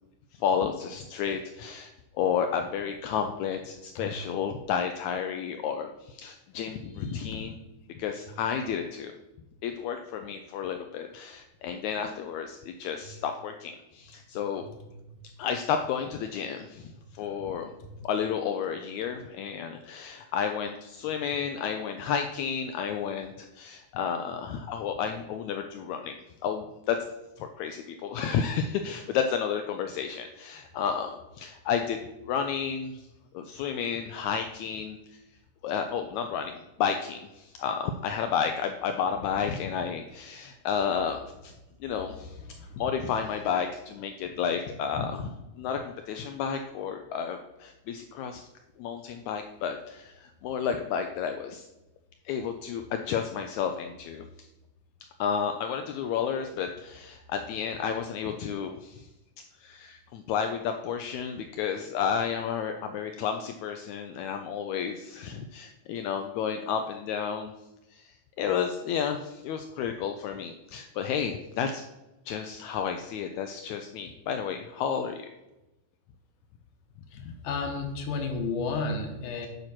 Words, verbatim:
follows a strict or a very complex special dietary or gym routine, because I did it too. It worked for me for a little bit, and then afterwards it just stopped working. So I stopped going to the gym for a little over a year, and I went swimming, I went hiking, I went. Uh, well, I, I will never do running. Oh, that's for crazy people, but that's another conversation. Um, I did running, uh, swimming, hiking. Uh, oh, not running, biking. Uh, I had a bike. I, I bought a bike, and I, uh, you know, modify my bike to make it like uh, not a competition bike or a bicicross mountain bike, but more like a bike that I was able to adjust myself into. Uh, I wanted to do rollers, but at the end, I wasn't able to comply with that portion because I am a, a very clumsy person and I'm always, you know, going up and down. It was, yeah, it was critical for me. But hey, that's just how I see it. That's just me. By the way, how old are you? I'm twenty-one,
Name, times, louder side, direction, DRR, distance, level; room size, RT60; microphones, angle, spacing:
voice 1, 0.3-7.6 7.9-9.1 9.6-14.7 15.4-16.9 17.2-17.7 18.0-26.2 26.4-27.0 27.4-33.1 33.3-35.2 35.6-36.5 36.8-41.5 41.8-42.4 42.8-48.5 48.8-51.7 52.2-54.5 55.2-59.1 59.6-67.5 67.9-71.8 72.3-75.3 77.2-77.3, left 7 dB, 90° left, 6 dB, 1.6 m, -31 dB
voice 2, 77.1-79.5, left 4 dB, 75° left, 4 dB, 2.4 m, -32 dB
9.5 x 4.4 x 5.8 m, 1.0 s
omnidirectional pair, 3.9 m